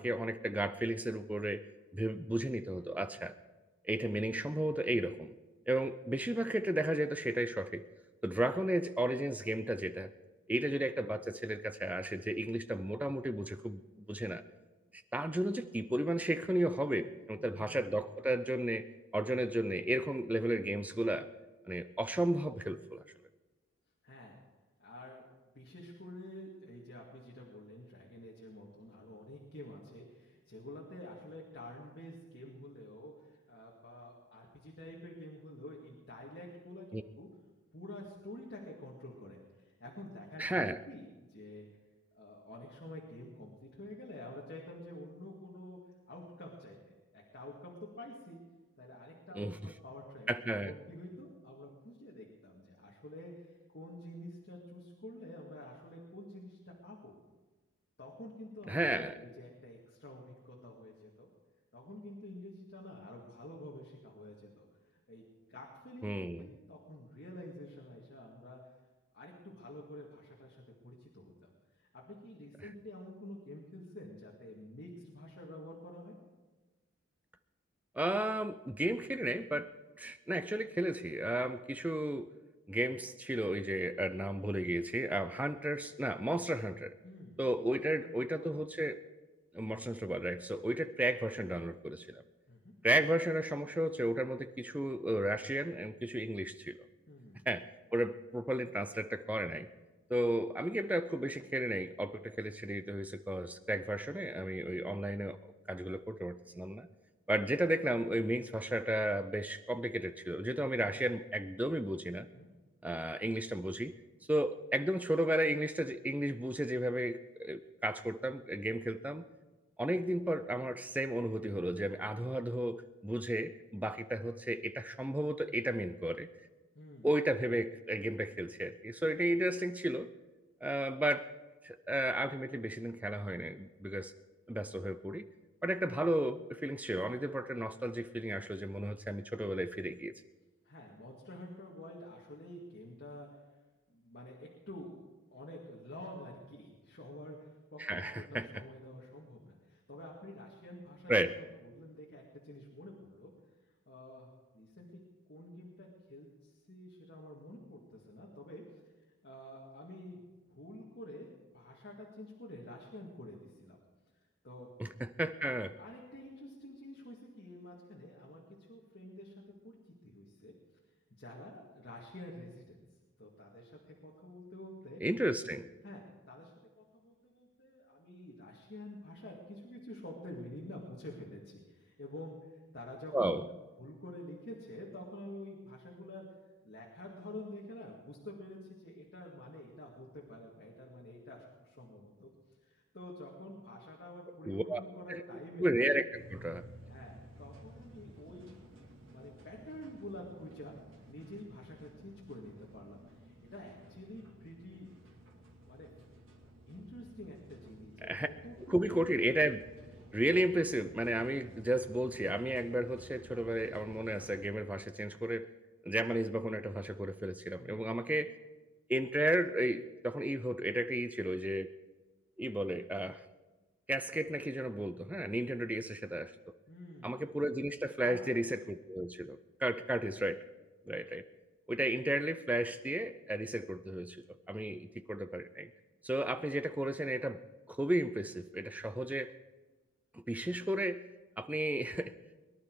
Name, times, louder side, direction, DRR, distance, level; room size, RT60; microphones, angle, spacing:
voice 1, 0.0-1.6 1.9-3.3 3.8-5.3 5.7-7.8 8.2-10.1 10.5-14.4 14.9-18.9 19.1-21.3 21.7-23.0 36.9-37.0 40.4-40.8 49.4-49.6 50.3-50.7 58.7-59.1 66.0-66.5 78.0-79.7 80.0-82.3 82.7-86.9 87.4-89.0 89.5-92.2 92.8-96.8 97.5-97.7 97.9-99.7 100.1-105.4 105.7-106.9 107.3-112.3 112.8-113.9 114.3-119.2 119.8-126.3 127.0-130.1 130.6-131.3 131.6-134.1 134.5-135.3 135.6-140.1 147.8-148.6 151.1-151.3 164.8-165.7 175.0-175.7 183.1-183.4 194.5-194.8 195.1-195.2 195.6-196.6 208.0-208.3 208.7-209.6 210.1-215.5 215.8-218.3 218.9-221.7 222.4-223.2 223.9-226.3 227.0-230.4 230.9-231.2 231.7-235.7 236.0-237.4 237.7-239.3 240.1-241.0 241.4-242.1, right 1 dB, 5° right, 10 dB, 0.4 m, -34 dB
voice 2, 2.8-3.2 17.4-17.8 24.0-24.4 24.8-25.2 25.5-36.9 37.2-37.3 37.7-40.4 40.9-41.7 42.1-45.8 46.1-48.4 48.8-50.3 50.6-57.2 58.0-61.3 61.7-64.7 65.1-66.1 66.4-68.6 69.1-76.2 87.0-87.4 87.6-88.6 92.5-92.7 97.1-97.5 112.3-112.5 126.7-127.1 140.6-143.3 143.9-153.3 153.9-154.3 154.5-155.0 155.3-158.6 159.2-163.8 164.4-164.7 165.8-170.5 171.1-172.8 173.2-175.0 175.8-183.4 183.8-186.3 186.6-192.3 192.6-195.9 196.9-198.6 199.1-200.8 201.1-205.0 205.6-205.9 206.7-209.1 217.6-217.9 226.7-227.2 228.0-228.4, left 1 dB, 50° left, -2 dB, 2.1 m, -49 dB
sound 1, 196.1-214.5, right 1 dB, 75° right, 2.4 m, -54 dB
21.5 x 11.5 x 4.8 m, 1.2 s
head